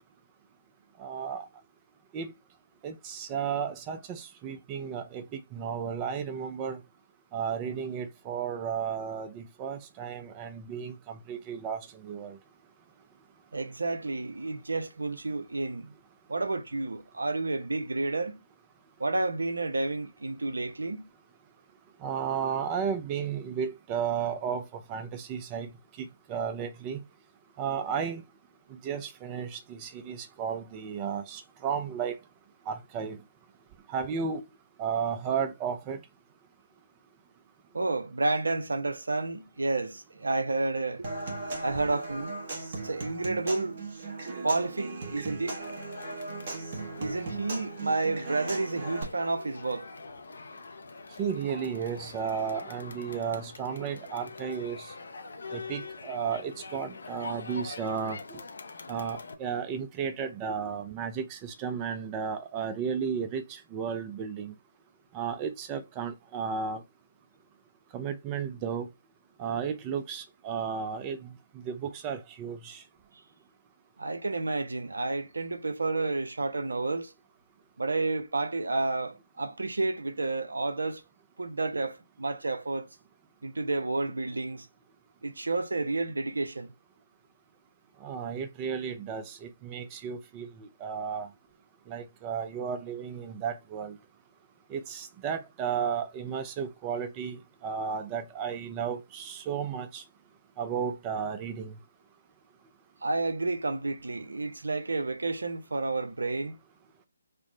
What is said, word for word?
Uh, it it's uh, such a sweeping, uh, epic novel. I remember uh, reading it for uh, the first time and being completely lost in the world. Exactly, it just pulls you in. What about you? Are you a big reader? What have you been uh, diving into lately? Uh, I have been a bit uh, of a fantasy sidekick uh, lately. Uh, I just finished the series called the uh, Stormlight Archive. Have you uh, heard of it? Oh, Brandon Sanderson. Yes, I heard. Uh, I heard of him. It's uh, incredible, prolific, isn't it? Isn't he? My brother is a huge fan of his work. He really is, uh, and the uh, Stormlight Archive is epic. Uh, it's got uh, these uh, uh, uh, integrated uh, magic system and uh, a really rich world building. Uh, it's a con- uh, commitment, though. Uh, it looks uh, it, the books are huge. I can imagine. I tend to prefer uh, shorter novels, but I party, uh, appreciate with uh, authors put that eff- much efforts into their world buildings. It shows a real dedication. Uh, it really does. It makes you feel uh, like uh, you are living in that world. It's that uh, immersive quality uh, that I love so much about uh, reading. I agree completely. It's like a vacation for our brain.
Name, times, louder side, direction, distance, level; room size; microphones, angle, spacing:
voice 1, 1.0-1.5 2.1-2.3 2.8-6.8 7.3-12.4 22.0-25.7 26.0-27.0 27.6-28.2 28.7-32.2 32.7-33.2 33.9-34.4 34.8-36.0 51.2-54.9 55.5-58.4 58.9-64.5 65.1-66.8 67.9-68.9 69.4-71.3 71.6-72.8 88.0-91.3 91.9-94.0 94.7-100.0 100.6-101.7, right 7 dB, 20° right, 0.4 m, -33 dB
voice 2, 13.5-15.9 16.3-18.4 19.0-21.0 37.7-41.1 41.6-42.3 42.8-43.8 44.4-45.6 47.0-49.9 74.0-77.1 77.8-81.0 81.4-82.9 83.4-84.7 85.2-86.7 103.0-106.6, right 3 dB, 75° right, 0.6 m, -30 dB
Human voice / Acoustic guitar / Percussion, 41.0-49.0, right 3 dB, 45° right, 1.1 m, -37 dB
Crowd, 45.6-59.3, left 4 dB, 65° left, 0.5 m, -44 dB
3.3 x 2.0 x 3.7 m
figure-of-eight pair, 150°, 0 cm